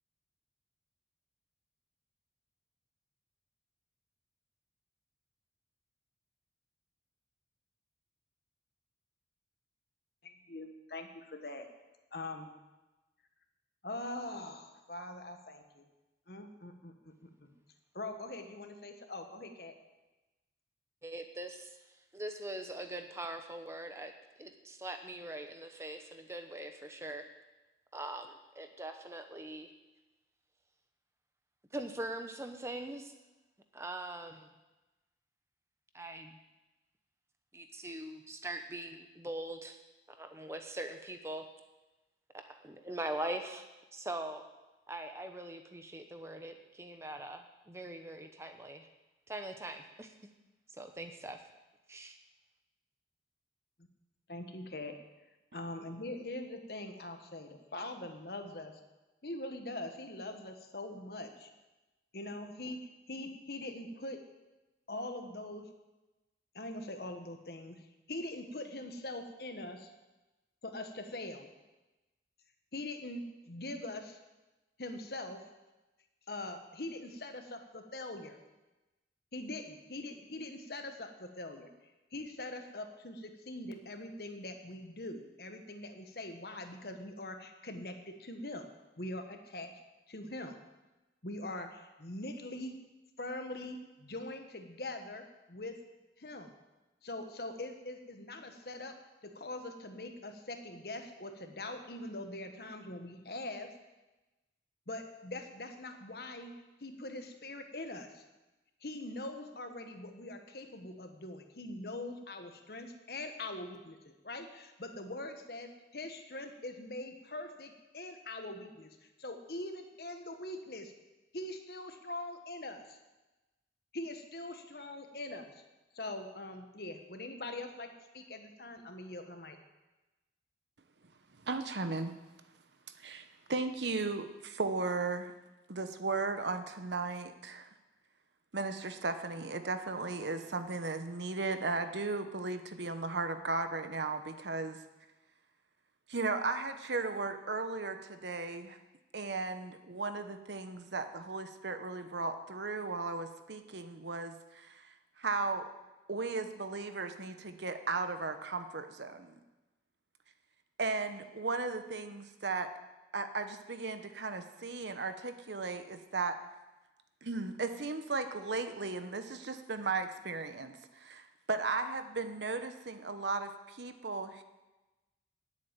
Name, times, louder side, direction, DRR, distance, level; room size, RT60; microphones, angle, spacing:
voice 1, 10.2-11.7 12.1-12.5 13.8-15.8 16.3-17.5 17.9-19.7 54.3-55.0 55.5-58.7 59.2-61.5 62.1-64.2 64.9-65.7 66.5-67.8 68.1-69.9 70.6-71.5 72.7-74.2 74.8-75.4 76.3-78.4 79.3-81.7 82.1-88.7 89.0-89.7 90.1-90.6 91.2-92.7 93.2-95.8 96.2-96.5 97.0-103.7 104.9-108.2 108.8-118.9 119.2-120.9 121.3-123.0 123.9-125.6 125.9-129.6, left 2 dB, 60° left, 6 dB, 1.3 m, -43 dB
voice 2, 21.0-24.1 24.4-27.3 27.9-29.7 31.7-33.1 33.7-34.5 35.9-36.4 37.5-39.8 40.1-41.5 42.3-43.7 43.9-44.4 44.9-48.9 49.3-50.1 50.8-51.4 51.9-52.2, right 1 dB, 15° right, 6 dB, 0.9 m, -42 dB
voice 3, 131.4-132.2 133.0-135.3 135.7-137.7 138.5-144.8 146.1-148.8 149.1-155.7 156.1-159.4 160.8-162.7 163.1-166.4 167.2-174.4, right 3 dB, 80° right, 9 dB, 1.0 m, -36 dB
10.0 x 8.5 x 9.0 m, 1.1 s
head